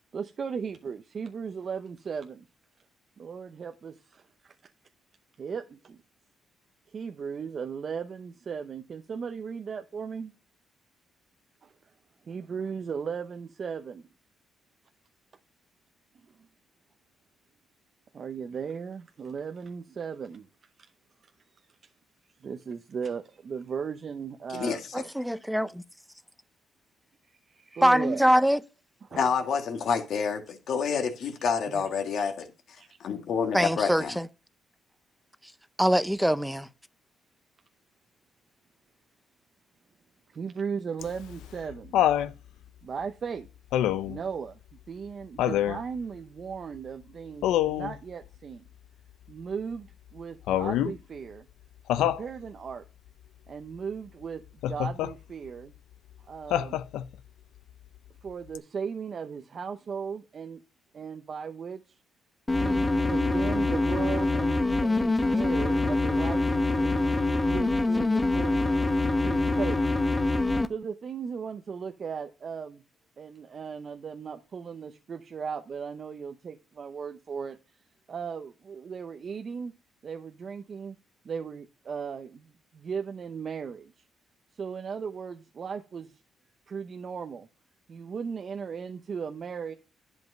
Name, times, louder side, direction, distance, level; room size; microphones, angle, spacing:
voice 1, 0.1-2.5 3.2-4.5 5.4-6.0 6.9-10.3 11.6-11.7 12.2-14.0 18.1-20.5 22.4-24.8 27.5-28.2 29.0-29.2 31.7-31.9 32.8-32.9 40.3-42.0 42.8-43.5 44.1-44.6 44.9-48.7 49.3-51.5 51.9-52.8 53.5-55.7 56.3-56.8 58.2-60.6 60.9-62.0 62.6-66.9 67.5-68.8 69.2-69.8 70.7-72.8 73.2-77.6 78.1-79.7 80.0-80.9 81.2-82.5 82.7-84.0 84.6-86.2 86.7-87.5 87.9-89.7, right 6 dB, 50° right, 0.8 m, -37 dB
voice 2, 24.9-25.8 27.8-28.6 33.5-34.3 35.8-36.7, equal, ahead, 0.6 m, -23 dB
voice 3, 29.1-32.5 33.0-34.2, left 6 dB, 65° left, 1.8 m, -28 dB
Laughter, 41.0-42.3 43.7-44.2 45.4-45.8 47.4-47.9 50.5-51.0 51.9-52.3 54.6-55.1 56.5-57.2 58.5-58.6, left 11 dB, 85° left, 0.5 m, -26 dB
sound 1, 62.5-70.7, left 2 dB, 15° left, 0.9 m, -25 dB
11.0 x 5.2 x 5.3 m
cardioid pair, 90°, 0 cm